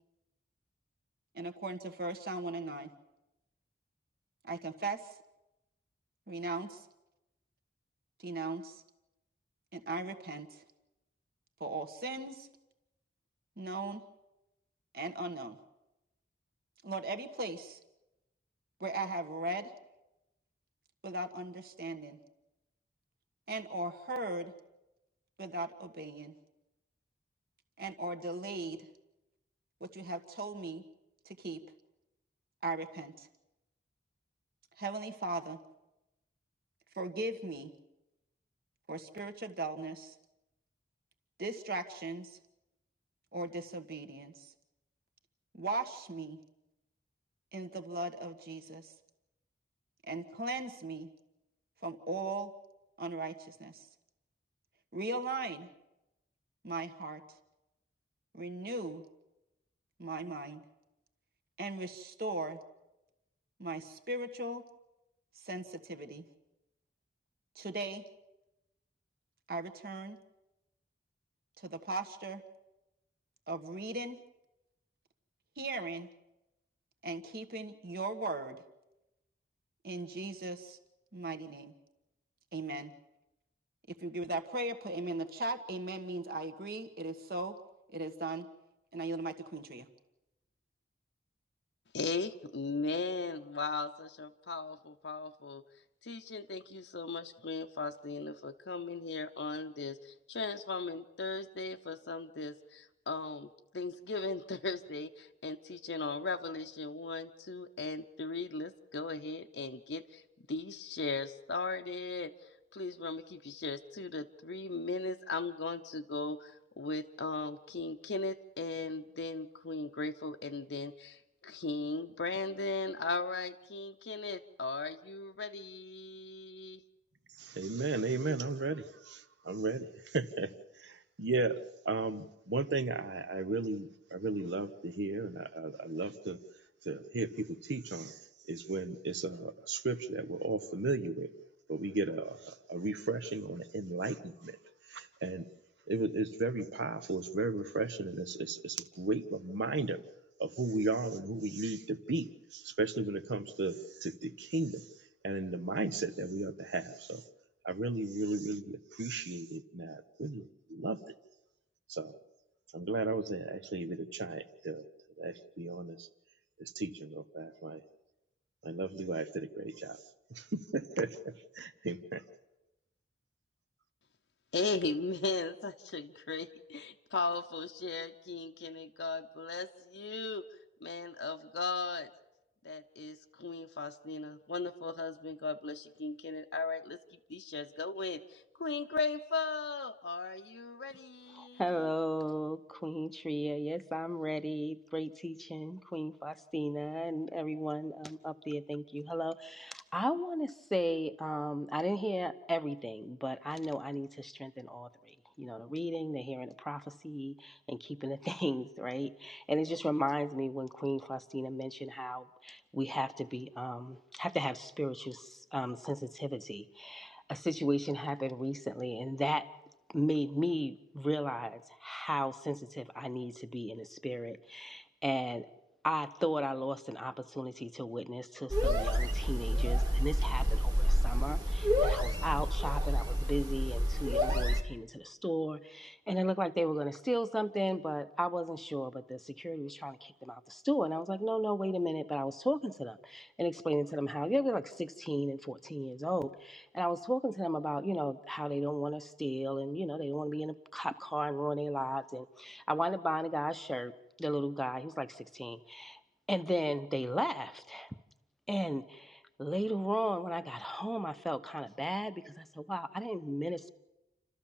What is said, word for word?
And according to First John one and nine, I confess, renounce, denounce, and I repent for all sins, known and unknown. Lord, every place where I have read without understanding and or heard without obeying and or delayed what you have told me to keep, I repent. Heavenly Father, forgive me for spiritual dullness, distractions, or disobedience. Wash me in the blood of Jesus and cleanse me from all unrighteousness. Realign my heart, renew my mind, and restore my spiritual sensitivity. Today, I return to the posture of reading, hearing, and keeping your word. In Jesus' mighty name, amen. If you agree with that prayer, put amen in the chat. Amen means I agree. It is so. It is done. And I yield the mic to Queen Tria. Amen. Wow, such a powerful, powerful teaching. Thank you so much, Queen Faustina, for coming here on this Transforming Thursday for some this um Thanksgiving Thursday and teaching on Revelation one, two, and three. Let's go ahead and get these shares started. Please remember, keep your shares two to three minutes. I'm going to go with um King Kenneth and then Queen Grateful and then King Brandon. All right, King Kenneth, are you ready? Amen, amen. I'm ready. I'm ready. yeah. Um. One thing I, I really I really love to hear, and I, I, I love to to hear people teach on, is when it's a, a scripture that we're all familiar with, but we get a, a refreshing or an enlightenment, and it was it's very powerful. It's very refreshing, and it's it's, it's a great reminder of who we are and who we need to be, especially when it comes to, to the kingdom and in the mindset that we ought to have. So I really, really, really appreciate it, and I really loved it. So I'm glad I was actually able to chime to, to actually be on this this teaching real fast. My my lovely wife did a great job. Amen. Amen. Such a great, powerful share, King Kenneth. God bless you, man of God. That is Queen Faustina. Wonderful husband. God bless you, King Kenneth. All right, let's keep these shares going. Queen Grateful, are you ready? Hello, Queen Tria. Yes, I'm ready. Great teaching, Queen Faustina, and everyone um, up there. Thank you. Hello. I want to say, um, I didn't hear everything, but I know I need to strengthen all three. You know, the reading, the hearing, the prophecy, and keeping the things, right? And it just reminds me when Queen Faustina mentioned how we have to be, um, have to have spiritual um, sensitivity. A situation happened recently, and that made me realize how sensitive I need to be in the spirit. And I thought I lost an opportunity to witness to some young teenagers, and this happened over the summer. And I was out shopping, I was busy, and two young boys came into the store, and it looked like they were going to steal something, but I wasn't sure. But the security was trying to kick them out the store, and I was like, no, no, wait a minute. But I was talking to them and explaining to them how they were like sixteen and fourteen years old, and I was talking to them about, you know, how they don't want to steal, and, you know, they don't want to be in a cop car and ruin their lives. And I wound up buying a guy's shirt, the little guy, he was like sixteen. And then they left. And later on, when I got home, I felt kind of bad because I said, wow, I didn't minister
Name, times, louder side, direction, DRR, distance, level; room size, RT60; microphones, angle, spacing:
voice 1, 1.3-2.9 4.5-5.0 6.3-6.8 8.2-8.8 9.7-10.6 11.6-12.5 13.6-14.0 14.9-15.6 16.8-17.8 18.8-19.7 21.0-22.2 23.5-24.5 25.4-26.3 27.8-28.8 29.8-30.8 31.2-31.6 32.6-33.3 34.8-35.6 36.9-37.7 38.9-40.1 41.4-42.4 43.3-44.3 45.5-46.4 47.5-48.9 50.1-51.1 51.8-52.5 53.0-53.9 54.9-55.7 56.6-57.2 58.3-59.0 60.0-60.6 61.6-62.6 63.6-64.6 65.4-66.2 67.5-68.0 69.5-70.2 71.6-72.4 73.5-74.2 75.6-76.1 77.0-78.6 79.8-80.8 81.1-81.7 82.5-82.9 84.0-87.5 87.9-88.5 88.9-89.9, right 2 dB, 55° right, 7 dB, 1.4 m, -38 dB
voice 2, 91.9-95.6 96.0-126.8 174.5-182.1 182.6-191.9, left 3 dB, 85° left, 4 dB, 0.8 m, -37 dB
voice 3, 127.3-136.4 136.8-141.3 141.7-144.6 144.9-145.5 145.9-150.0 150.4-154.9 155.2-157.2 157.6-161.0 161.9-162.2 162.7-164.8 165.2-166.1 166.6-167.8 168.6-170.0 170.3-172.2, right 3 dB, 85° right, 13 dB, 1.0 m, -35 dB
voice 4, 191.3-219.5 219.9-225.5 225.8-253.9 254.2-256.0 256.3-258.0 258.5-263.7, equal, ahead, 10 dB, 0.7 m, -35 dB
sound 1, 228.5-234.6, equal, 20° right, 1.6 m, -29 dB
29.5 x 13.5 x 7.3 m, 0.93 s
head